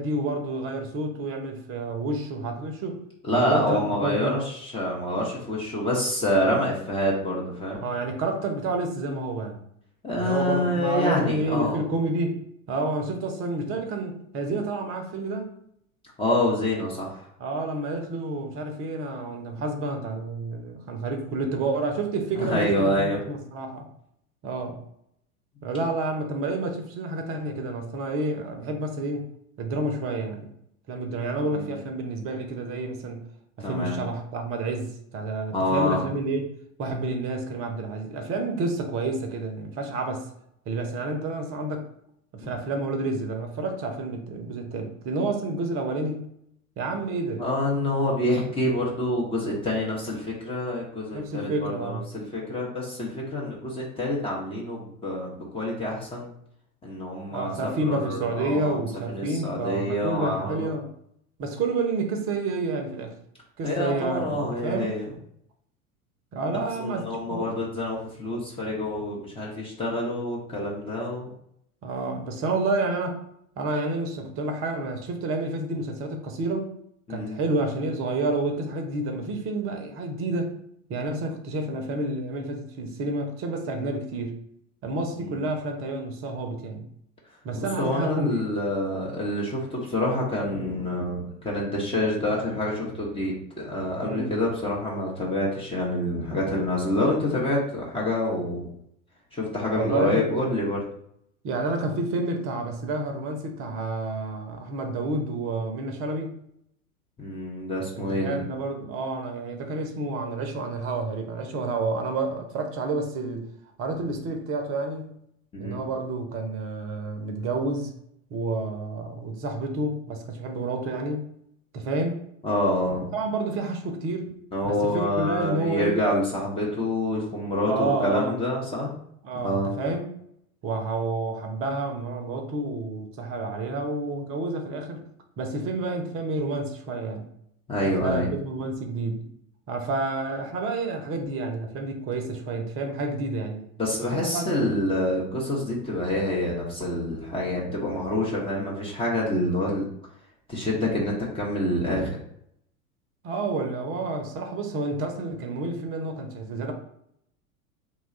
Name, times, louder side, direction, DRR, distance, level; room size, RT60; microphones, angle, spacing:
voice 1, 0.0-3.0 3.3-4.4 7.8-9.6 10.2-12.4 12.7-15.5 17.4-23.9 24.4-24.8 25.6-29.2 29.6-30.5 30.9-33.2 33.6-36.5 36.8-40.3 40.7-41.9 42.3-46.2 46.8-47.4 51.1-52.0 57.3-60.9 61.4-63.1 63.6-65.0 66.3-67.5 71.8-73.2 73.6-76.7 77.1-80.5 80.9-84.4 84.8-86.9 87.4-88.5 94.0-94.3 99.8-100.3 101.4-106.4 107.9-113.5 113.8-115.1 115.6-117.9 118.3-121.3 121.7-122.2 123.1-124.3 124.7-126.0 127.7-128.4 129.2-130.1 130.6-135.0 135.4-137.2 137.8-139.3 139.7-143.6 144.0-144.6 153.2-156.7, right 2 dB, 30° right, 5 dB, 0.8 m, -29 dB
voice 2, 3.2-7.9 10.0-11.8 16.2-17.3 22.4-23.2 31.4-31.8 33.6-33.9 35.5-36.1 42.4-42.5 47.4-56.3 56.8-60.7 63.6-65.1 66.8-71.3 77.1-77.4 85.1-85.4 87.8-98.7 99.3-100.8 107.2-108.4 115.6-115.8 122.4-123.1 124.5-128.9 129.4-129.8 137.7-138.3 143.8-149.8 150.5-152.2, left 1 dB, 15° left, -4 dB, 0.8 m, -27 dB
3.0 x 2.3 x 4.2 m, 0.70 s
figure-of-eight pair, 85°, 42 cm